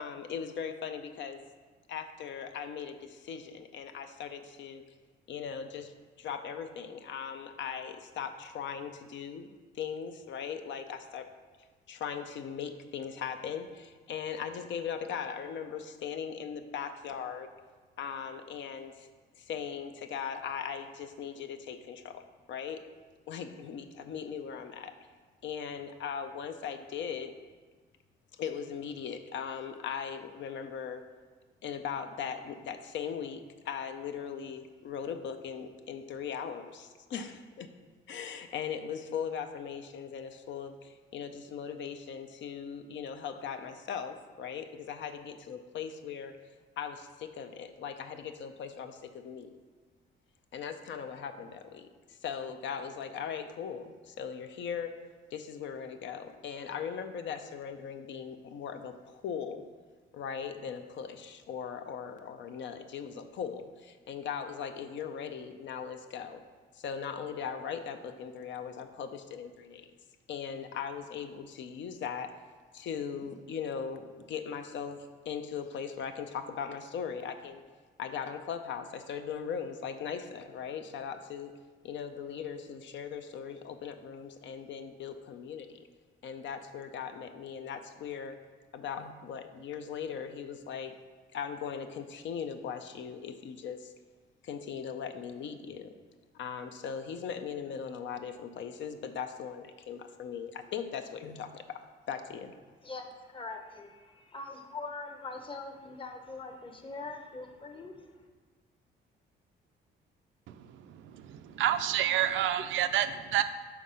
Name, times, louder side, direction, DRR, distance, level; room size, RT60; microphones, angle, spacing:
voice 1, 0.0-1.4 1.9-4.9 5.3-9.5 9.8-11.3 11.9-17.5 18.0-19.1 19.4-22.2 22.5-22.8 23.3-24.9 25.4-27.4 28.3-31.0 31.6-37.7 38.1-46.3 46.8-49.5 50.5-54.9 55.3-59.7 60.1-66.4 66.7-69.9 70.3-72.3 72.7-77.6 78.0-81.5 81.8-85.9 86.2-88.4 88.7-91.0 91.3-93.9 94.4-96.0 96.3-101.8 102.1-102.5, left 7 dB, 70° left, 8 dB, 0.5 m, -39 dB
voice 2, 102.8-108.0, left 3 dB, 25° left, 4 dB, 0.8 m, -42 dB
voice 3, 110.5-113.4, right 11 dB, 80° right, 10 dB, 0.4 m, -29 dB
5.8 x 3.7 x 5.4 m, 1.4 s
cardioid pair, 90°, 20 cm